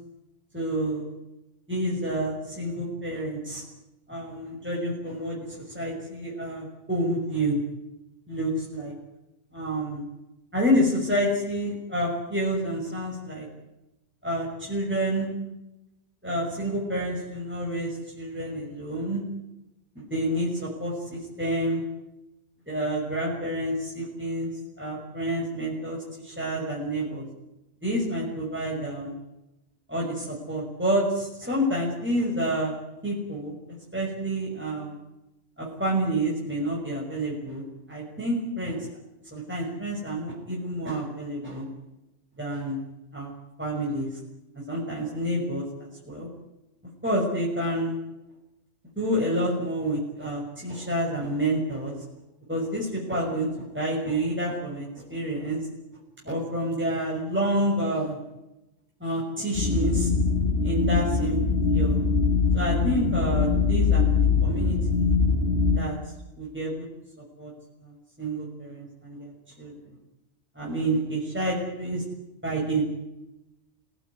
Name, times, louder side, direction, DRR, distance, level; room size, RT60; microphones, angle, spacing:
voice 1, 0.5-1.0 1.7-3.6 4.1-7.6 8.3-8.9 9.5-10.1 10.5-13.5 14.2-15.3 16.2-19.2 19.9-21.8 22.7-24.5 24.8-27.3 27.8-29.1 29.9-32.7 33.0-35.0 35.6-38.8 39.3-41.7 42.4-42.8 43.1-43.3 43.6-44.2 44.5-46.3 47.0-48.0 49.0-51.9 52.5-55.6 56.2-58.2 59.0-60.1 60.6-61.4 61.7-62.0 62.5-64.0 64.4-65.1 65.7-66.8 67.4-67.5 67.8-69.3 69.6-69.7 70.5-72.0 72.4-72.9, right 1 dB, 10° right, -4 dB, 6.1 m, -28 dB
sound 1, 59.5-65.8, left 4 dB, 60° left, 2.5 m, -22 dB
27.0 x 18.5 x 9.8 m, 0.96 s
omnidirectional pair, 1.2 m